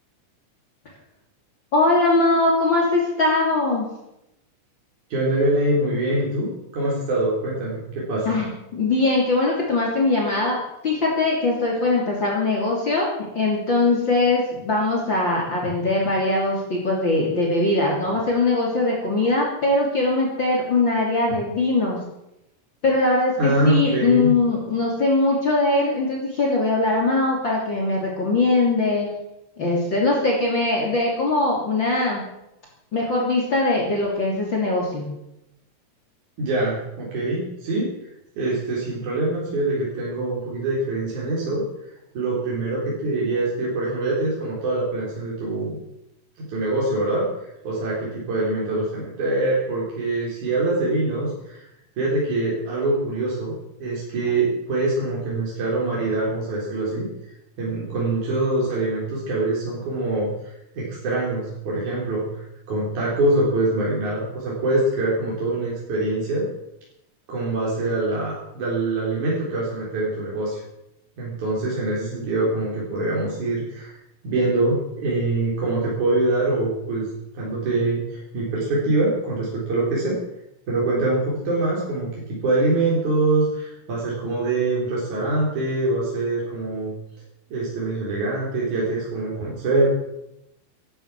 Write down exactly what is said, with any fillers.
Hola, Mao, ¿cómo has estado? ¿Qué onda, Belén? Muy bien. ¿Y tú? ¿Cómo has estado? Cuéntame, ¿qué pasa? Ay, bien, qué bueno que tomaste mi llamada. Fíjate que estoy por empezar un negocio, entonces vamos a, a vender variados tipos de, de bebidas, ¿no? Va a ser un negocio de comida, pero quiero meter un área de vinos. Pero la verdad es que Ah, ok. sí, mm, no sé mucho de él, entonces dije, le voy a hablar a Mao para que me recomiende, este, no sé, que me dé como una mejor vista de, de lo que es ese negocio. Ya, ok. Sí, este, sin problemas. Fíjate que tengo un poquito de experiencia en eso. Lo primero que te diría es que, por ejemplo, ya tienes como toda la planeación de tu, de tu negocio, ¿verdad? O sea, qué tipo de alimentos vas a meter, porque si hablas de vinos, fíjate que algo curioso es que puedes como que mezclar o maridar, vamos a decirlo así, em, con muchos alimentos que a veces son como extraños. Por ejemplo, con tacos lo puedes marinar, o sea, puedes crear como toda una experiencia con base a la, al alimento que vas a meter en tu negocio. Entonces, en ese sentido, como que podríamos ir viendo eh, cómo te puedo ayudar o pues dándote mi perspectiva con respecto a lo que sé. Pero cuéntame un poquito más, como qué tipo de alimentos, va a ser como de un restaurante, va a ser como este medio elegante, ya tienes como un concepto.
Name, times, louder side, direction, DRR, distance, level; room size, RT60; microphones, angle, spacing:
voice 1, 1.7-3.9 8.3-13.1 13.4-22.0 22.8-29.1 29.6-32.2 32.9-35.1, left 2 dB, 35° left, -2 dB, 3.5 m, -21 dB
voice 2, 5.1-8.4 23.4-24.3 36.4-37.9 38.4-45.8 46.4-51.7 52.0-57.1 57.6-66.5 67.3-70.6 71.2-74.0 74.2-77.1 77.3-80.2 80.7-87.0 87.5-89.9, right 2 dB, 65° right, -5 dB, 5.3 m, -24 dB
17.5 x 12.5 x 6.1 m, 0.85 s
omnidirectional pair, 3.7 m